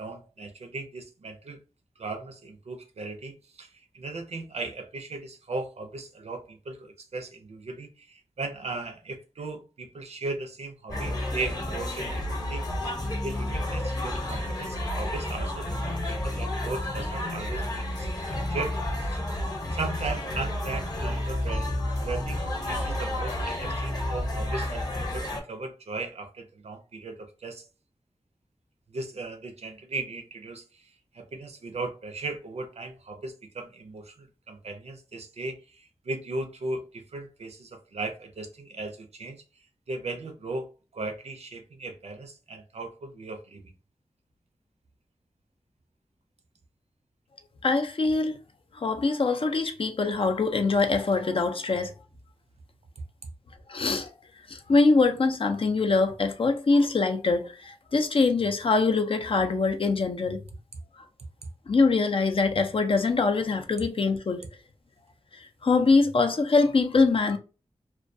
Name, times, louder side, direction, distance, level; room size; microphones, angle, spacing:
voice 1, 0.0-1.6 2.0-12.9 13.2-19.2 19.7-27.6 28.9-30.8 31.1-39.4 39.9-43.7 51.7-51.8, right 3 dB, 75° right, 0.5 m, -37 dB
sound 1, 10.9-25.4, left 1 dB, 35° left, 0.8 m, -30 dB
voice 2, 47.6-48.4 48.8-51.9 53.7-54.1 54.5-60.4 61.7-64.4 65.6-67.4, left 3 dB, 55° left, 0.4 m, -23 dB
2.2 x 2.2 x 2.5 m
wide cardioid pair, 55°, 11 cm